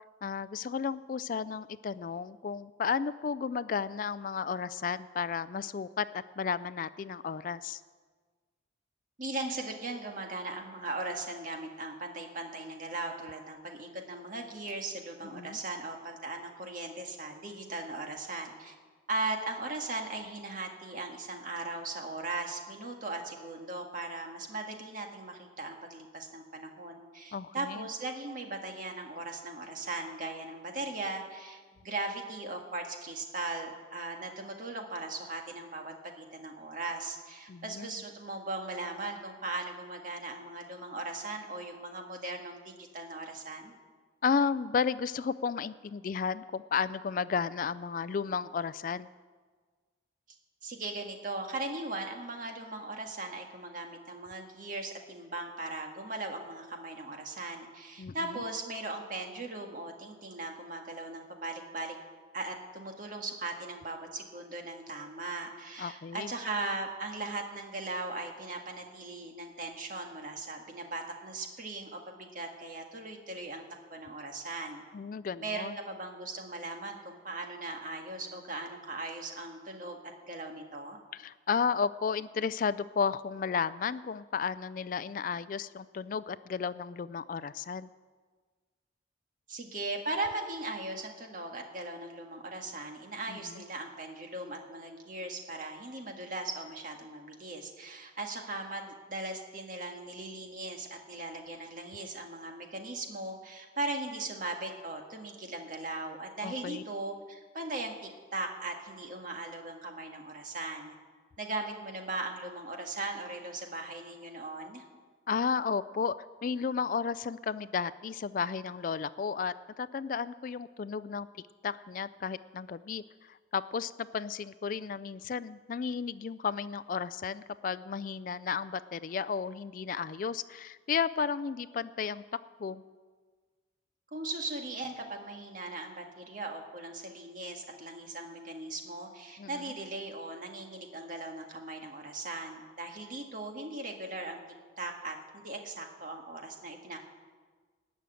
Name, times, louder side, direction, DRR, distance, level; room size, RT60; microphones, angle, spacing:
voice 1, 0.2-7.8 15.3-15.6 27.3-27.8 37.5-37.9 44.2-49.1 58.0-58.1 65.8-66.3 74.9-75.7 81.2-87.9 93.3-93.6 106.4-106.8 115.3-116.1 116.4-121.3 121.6-132.2 132.6-132.8 139.4-139.5, left 6 dB, 45° left, 16 dB, 0.3 m, -33 dB
voice 2, 9.2-18.8 19.1-43.7 50.6-62.0 62.3-73.6 73.9-74.8 75.4-81.0 89.5-111.0 111.4-114.8 134.1-144.4 144.8-147.0, right 2 dB, 45° right, 3 dB, 1.7 m, -38 dB
19.0 x 6.4 x 9.0 m, 1.5 s
head